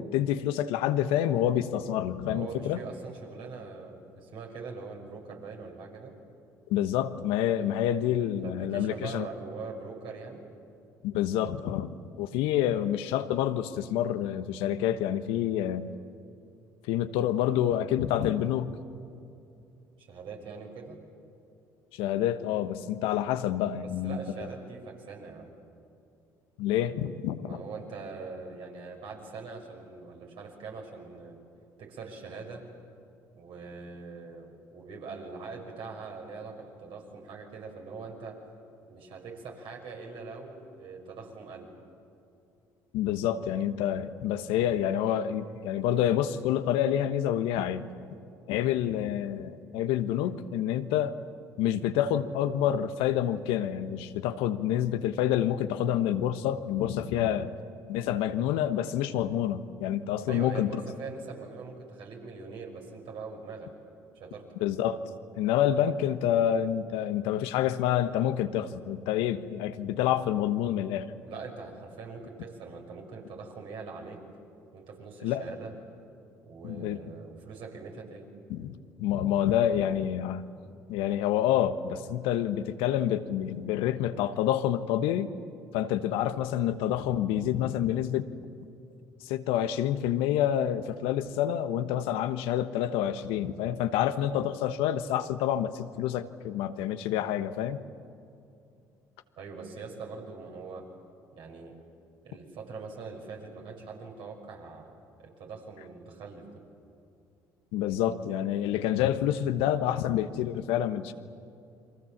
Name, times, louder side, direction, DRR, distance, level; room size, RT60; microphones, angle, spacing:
voice 1, 0.0-2.8 6.7-9.2 11.0-11.9 12.2-15.9 16.9-18.7 21.9-24.5 26.6-27.6 42.9-47.9 48.5-51.2 51.6-57.5 57.9-60.8 64.6-65.0 65.4-71.1 75.2-75.4 76.6-77.0 78.5-80.5 80.9-85.3 85.7-88.3 89.2-97.8 107.7-111.1, left 11 dB, 75° left, 10 dB, 1.1 m, -28 dB
voice 2, 2.2-6.1 8.4-10.5 20.0-21.0 23.8-25.5 27.4-31.4 31.8-32.6 33.4-38.4 38.9-41.7 60.3-63.7 64.1-64.5 71.3-74.2 74.7-75.7 76.4-78.3 99.4-100.8 101.3-101.8 102.2-104.9 105.2-106.5, right 4 dB, 65° right, 1 dB, 5.9 m, -42 dB
29.0 x 23.5 x 7.3 m, 2.6 s
hypercardioid pair, 60°, 10 cm